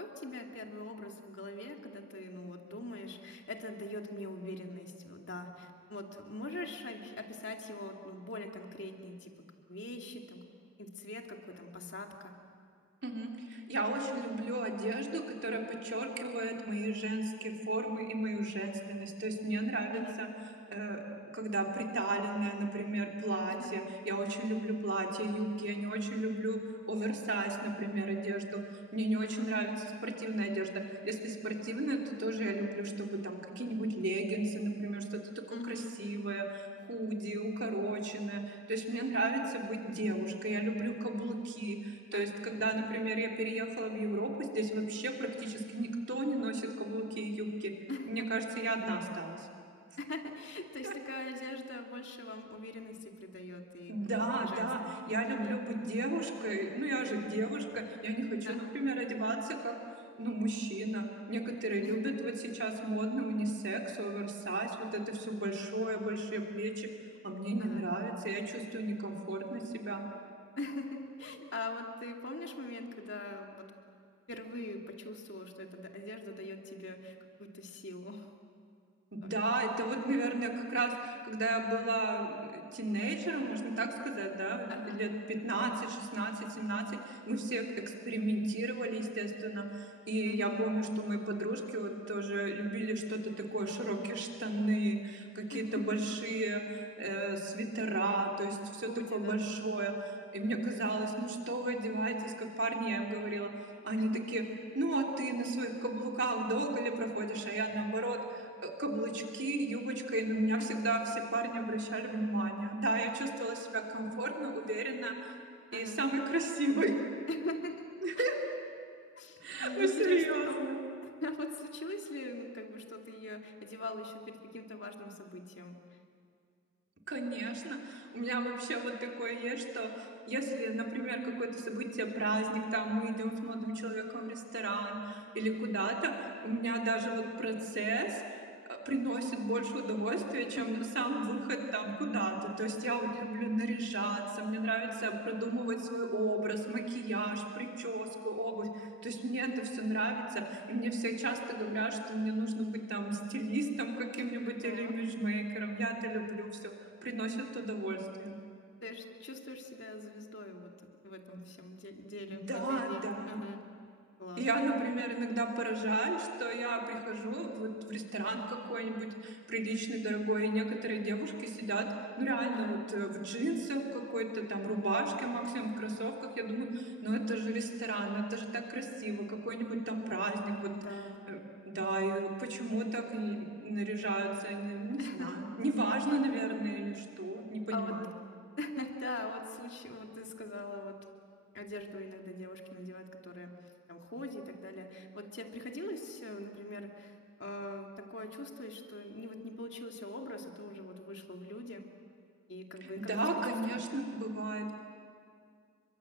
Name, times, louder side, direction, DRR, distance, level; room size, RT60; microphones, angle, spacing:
voice 1, 0.0-9.3 9.7-10.4 10.8-12.3 19.9-20.2 23.6-23.8 29.2-29.5 35.5-36.0 42.1-42.5 47.9-48.3 50.0-54.9 55.3-55.6 58.4-58.8 61.8-62.2 67.6-67.9 70.6-73.7 74.3-78.3 79.2-79.4 84.7-85.0 90.3-90.7 95.5-95.8 98.9-99.4 104.0-104.3 110.6-110.8 115.7-116.0 117.3-117.7 118.1-118.2 119.2-120.7 121.0-125.8 140.6-140.8 144.8-145.2 154.2-154.3 154.6-155.0 158.8-160.7 161.0-163.6 164.2-164.4 172.5-172.8 180.7-181.2 185.0-185.3 187.7-188.0 188.6-191.0 191.5-193.5 193.9-201.9 202.5-203.1 203.7-203.8, left 2 dB, 60° left, 2 dB, 2.7 m, -42 dB
voice 2, 13.0-20.3 20.7-21.0 21.3-26.6 26.9-28.6 28.9-29.7 30.0-35.2 35.5-47.7 48.1-49.5 50.8-50.9 53.9-59.7 60.2-62.3 62.6-66.9 67.2-70.0 79.1-96.6 97.0-103.5 103.8-104.4 104.7-115.1 115.7-117.0 118.0-118.3 119.4-120.8 127.1-136.1 136.4-138.4 138.7-156.7 157.0-158.3 162.3-163.4 164.4-171.8 172.2-180.7 181.3-181.4 181.7-188.1 202.8-204.7, right 2 dB, 60° right, 1 dB, 3.2 m, -34 dB
30.0 x 23.5 x 7.8 m, 2.1 s
head